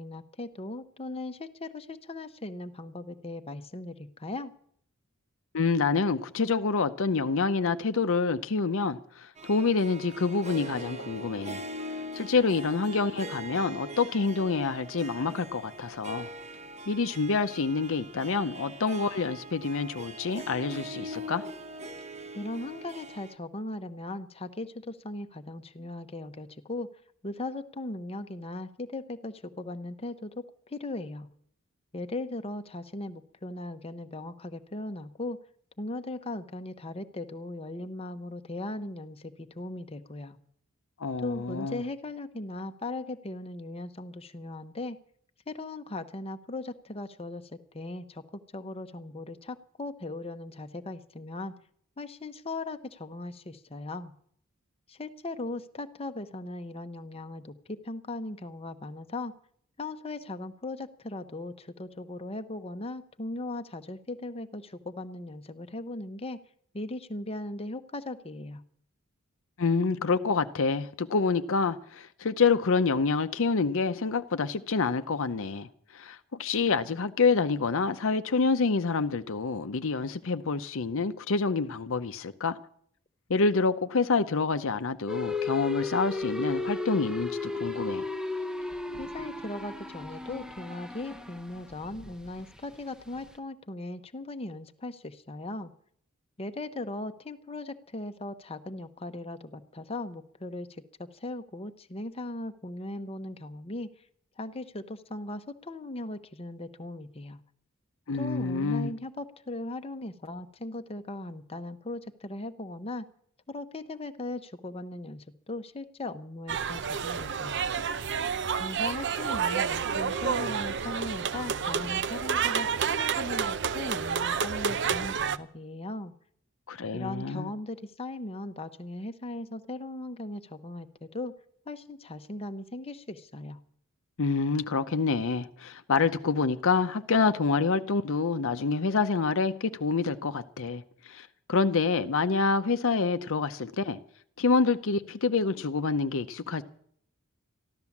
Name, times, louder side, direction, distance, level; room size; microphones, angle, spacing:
voice 1, 0.0-4.5 22.3-26.9 27.2-31.3 31.9-35.4 35.8-40.4 41.2-45.0 45.5-48.2 48.5-51.5 52.0-54.1 54.9-59.3 59.8-66.4 66.7-68.6 89.0-95.7 96.4-103.9 104.4-107.4 108.1-113.1 113.5-117.6 118.6-126.1 126.9-131.3 131.7-133.6, left 2 dB, 30° left, 0.8 m, -38 dB
voice 2, 5.5-11.6 12.1-16.3 16.9-21.4 41.0-41.8 69.6-82.6 83.3-88.0 108.1-108.9 126.7-127.5 134.2-144.0 144.4-146.6, left 4 dB, 65° left, 0.7 m, -27 dB
Harp, 9.4-23.3, equal, 30° right, 1.0 m, -41 dB
sound 1, 85.1-93.4, left 3 dB, 5° right, 0.9 m, -35 dB
sound 2, 116.5-125.4, right 6 dB, 60° right, 0.7 m, -29 dB
14.0 x 12.5 x 7.2 m
head